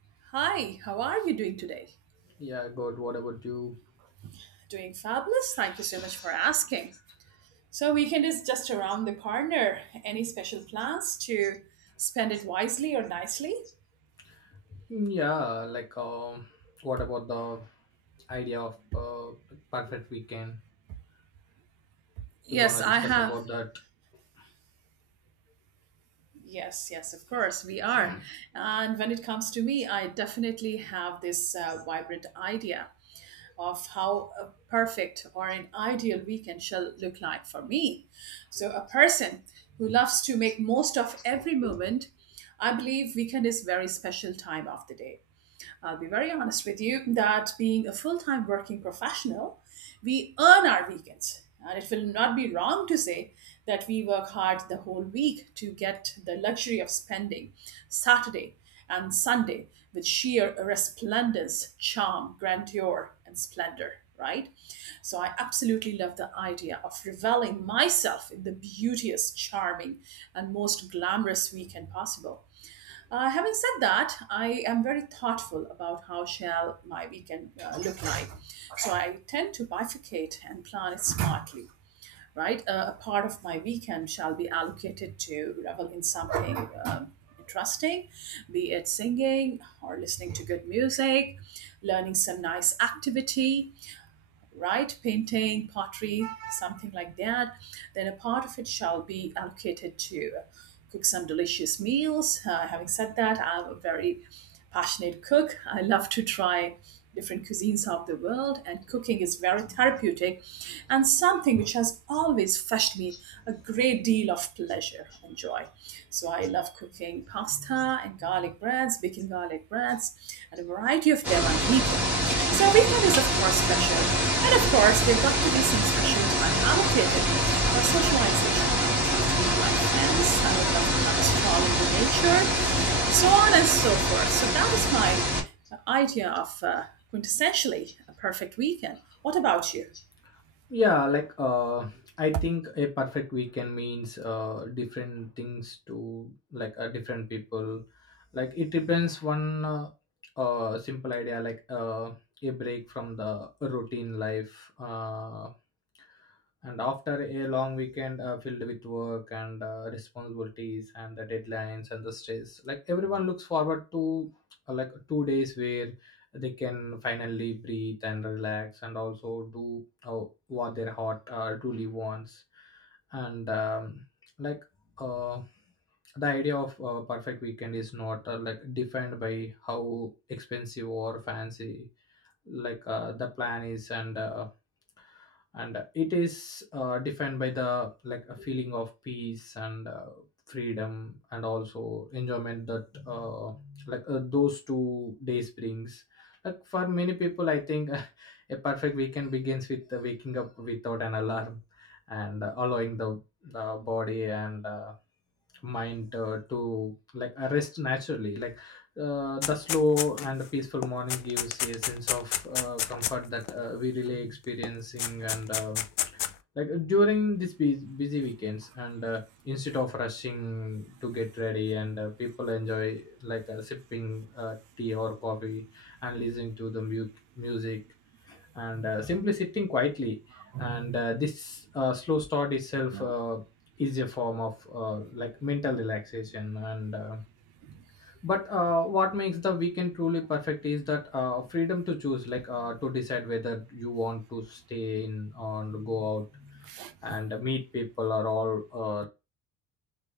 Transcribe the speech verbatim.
Hi, how are you doing today? Yeah, good. What about you? Doing fabulous. Thank you so much for asking. So, weekend is just around the corner. Any special plans to spend it wisely or nicely? Mm, Yeah, like um, what about the idea of uh, perfect weekend? You Yes, wanna I discuss have. about that? Yes, yes, of course, we are. And when it comes to me, I definitely have this uh, vibrant idea of how a perfect or an ideal weekend shall look like for me. So, a person who loves to make most of every moment, I believe weekend is very special time of the day. I'll be very honest with you that being a full time working professional, we earn our weekends. And it will not be wrong to say that we work hard the whole week to get the luxury of spending Saturday and Sunday with sheer resplendence, charm, grandeur, and splendor, right? So I absolutely love the idea of reveling myself in the beauteous, charming, and most glamorous weekend possible. Uh, having said that, I am very thoughtful about how shall my weekend uh, look like. So I tend to bifurcate and plan it smartly, right? Uh, a part of my weekend shall be allocated to revel in something um, interesting, be it singing or listening to good music, learning some nice activity, right? Painting, pottery, something like that. Then a part of it shall be allocated to cook some delicious meals. Uh, having said that, I'm a very passionate cook. I love to try different cuisines of the world, and cooking is very therapeutic and something which has always fetched me a great deal of pleasure and joy. So I love cooking pasta and garlic breads, baking garlic breads, and a variety of them on weekend. So weekend is of course special. And of course, there got to be some special time allocated for socialization. To meet my friends, I would love to have a stroll in the nature, so on and so forth. So that is my uh, idea of uh, quintessentially a perfect weekend. What about you? Yeah, like uh, I think a perfect weekend means uh, different things to like uh, different people. Like it depends one uh, uh, simple idea like uh, a break from the routine life. Uh, and after a long weekend uh, filled with work and uh, responsibilities and the deadlines and the stress, like everyone looks forward to uh, like two days where they can finally breathe and relax and also do uh, what their heart uh, truly wants. And um, like uh, the idea of uh, perfect weekend is not uh, like defined by how expensive or fancy like uh, the plan is, and uh, and it is uh, defined by the like a feeling of peace and uh, freedom and also enjoyment that uh, like uh, those two days brings. Like for many people, I think a perfect weekend begins with uh, waking up without an alarm and uh, allowing the, the body and uh, mind uh, to like uh, rest naturally. Like uh, the slow and the peaceful morning gives a sense of uh, comfort that uh, we really experiencing, and uh, like during these busy, busy weekends, and uh, instead of rushing to get ready, and uh, people enjoy like uh, sipping uh, tea or coffee and listening to the mu- music and uh, simply sitting quietly. And uh, this uh, slow start itself uh, is a form of uh, like mental relaxation. And uh, but uh, what makes the weekend truly perfect is that uh, freedom to choose, like uh, to decide whether you want to stay in or go out and meet people or all uh,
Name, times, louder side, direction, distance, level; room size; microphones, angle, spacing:
voice 1, 0.3-1.9 4.2-6.9 7.7-11.6 12.0-13.7 22.5-23.4 26.4-39.4 39.8-42.1 42.4-45.2 45.6-58.5 58.9-59.7 59.9-81.7 82.0-87.1 87.5-94.0 94.5-100.7 100.9-135.5 135.9-137.9 138.2-139.0 139.2-139.9 230.6-231.0 232.9-233.1 237.7-237.8 246.7-246.9, right 11 dB, 75° right, 0.6 m, -29 dB
voice 2, 2.4-3.7 5.5-6.5 12.2-12.4 14.9-16.5 16.8-17.7 18.3-19.3 19.7-20.5 22.5-23.7 27.3-27.5 27.8-28.2 28.7-28.8 34.8-34.9 38.6-38.8 40.4-40.5 41.1-41.8 109.6-110.0 111.5-111.6 112.1-112.2 113.1-113.2 117.5-117.9 118.2-118.5 122.4-122.7 123.8-123.9 126.3-126.6 127.7-127.8 130.6-130.7 131.5-131.7 134.0-134.1 137.5-137.6 140.7-147.8 148.3-149.9 150.4-152.1 152.4-155.5 156.6-164.3 164.7-172.7 173.1-174.0 174.4-174.6 175.0-175.4 176.1-181.9 182.5-184.5 185.5-190.1 190.5-203.2 203.4-204.9 205.6-215.8 216.1-216.2 216.6-227.1 227.4-227.8 228.3-230.2 230.5-233.4 233.8-237.2 238.0-249.0, left 3 dB, 10° left, 0.7 m, -32 dB
sound 1, 121.2-135.4, equal, 5° right, 1.1 m, -25 dB
sound 2, 209.4-210.4 210.8-213.5 214.6-214.7 215.0-216.3, left 13 dB, 90° left, 0.5 m, -30 dB
3.1 x 2.6 x 3.3 m
cardioid pair, 180°, 31 cm